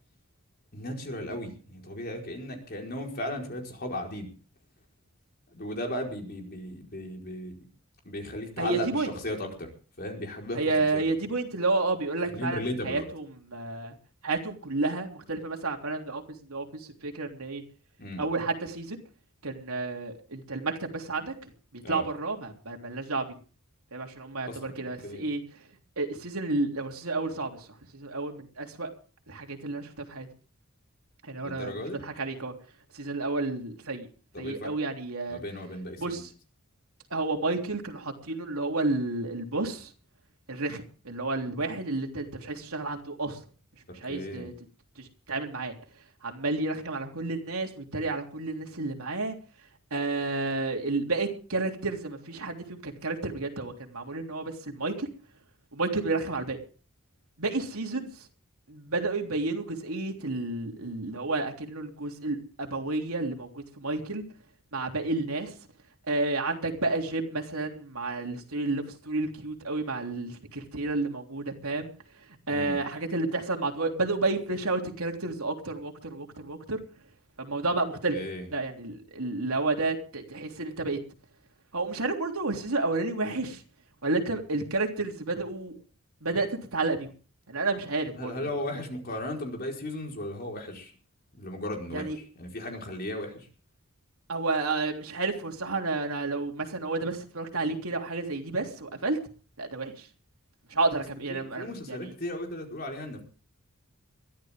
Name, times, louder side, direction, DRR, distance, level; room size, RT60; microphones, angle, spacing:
voice 1, 0.7-4.3 5.5-7.5 8.0-9.7 10.0-10.6 10.9-11.0 12.3-13.0 18.0-18.2 21.8-22.0 24.5-25.3 31.4-32.0 34.3-34.7 35.3-36.2 44.1-44.5 72.5-72.8 78.1-78.5 88.2-90.9 91.3-93.5 101.3-103.2, left 1 dB, 45° left, 1 dB, 4.7 m, -36 dB
voice 2, 8.6-9.1 10.5-13.2 13.5-13.9 14.2-17.6 18.2-19.0 19.4-23.3 23.9-25.4 26.0-27.7 27.9-28.9 29.3-30.3 31.2-31.7 32.0-32.5 32.9-34.1 34.4-35.4 36.0-36.3 37.1-39.9 40.5-43.4 43.9-44.5 45.0-45.7 46.2-49.4 49.9-55.1 55.7-56.6 57.4-58.3 58.7-64.2 64.7-65.5 66.1-71.9 72.5-76.8 77.4-78.2 78.5-81.0 81.7-83.6 84.0-85.7 86.2-87.1 87.5-88.3 91.9-92.2 94.3-99.2 99.6-100.1 100.7-102.1, right 3 dB, 80° right, 2 dB, 3.4 m, -31 dB
22.5 x 14.0 x 3.7 m, 0.40 s
head